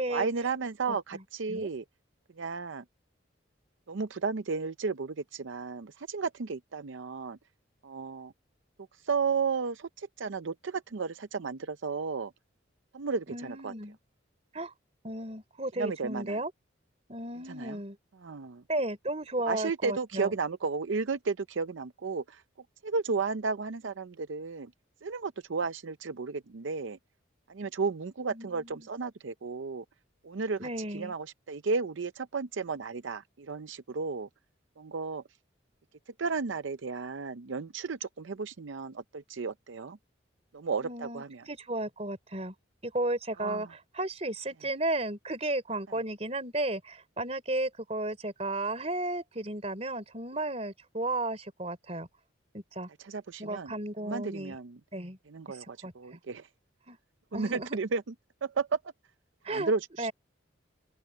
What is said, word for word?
네. 와인을 하면서 어 네. 같이 그냥 너무 부담이 될지는 모르겠지만 뭐 사진 같은 게 있다면 어 독서 소책자나 노트 같은 거를 살짝 만들어서 선물해도 괜찮을 것 음. 같아요. 어 그거 되게 기념이 될 만한. 좋은데요? 괜찮아요? 음. 어. 네. 너무 좋아할 마실 것 때도 기억이 같아요. 남을 거고 읽을 때도 기억이 남고 꼭 책을 좋아한다고 하는 사람들은 쓰는 것도 좋아하실지 모르겠는데 아니면 좋은 문구 같은 걸 좀 음. 써 놔도 되고 "오늘을 같이 네. 기념하고 싶다. 이게 우리의 첫 번째 뭐 날이다." 이런 식으로 뭔가 이렇게 특별한 날에 대한 연출을 쪼끔 해 보시면 어떨지 어때요? 너무 어렵다고 어 하면. 되게 좋아할 것 같아요. 이걸 제가 아. 할 수 네. 있을지는 그게 예. 관건이긴 한데 만약에 그걸 제가 해 드린다면 정말 좋아하실 것 같아요. 진짜 잘 뭔가 찾아보시면 돈만 감동이 들이면 네 되는 거여 있을 것 가지고 같아요. 이게 돈을 들이면 만들어 줄 수 네.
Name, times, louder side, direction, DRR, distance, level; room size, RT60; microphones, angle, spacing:
voice 1, 0.1-1.8 2.4-2.8 3.9-7.4 7.8-8.3 9.0-12.3 12.9-13.7 15.8-16.4 17.5-17.8 18.2-18.6 19.4-22.4 22.8-24.7 25.0-27.0 27.5-29.8 30.2-30.6 30.9-34.3 34.8-35.2 36.2-40.0 40.5-41.5 43.4-43.7 53.0-53.7 54.0-54.8 55.3-56.5 57.3-58.0 58.4-58.8 59.5-60.1, right 4 dB, 75° right, 0.6 m, -33 dB
voice 2, 0.9-1.2 1.5-1.7 13.3-14.0 14.5-14.7 15.0-16.5 17.1-18.0 18.7-20.4 28.3-28.9 30.6-31.1 40.8-42.5 42.8-52.1 52.5-52.9 53.4-54.5 54.9-55.2 55.5-56.2 56.9-57.0 57.3-57.8 59.4-59.7 60.0-60.1, right 2 dB, 35° right, 3.3 m, -34 dB
open air
head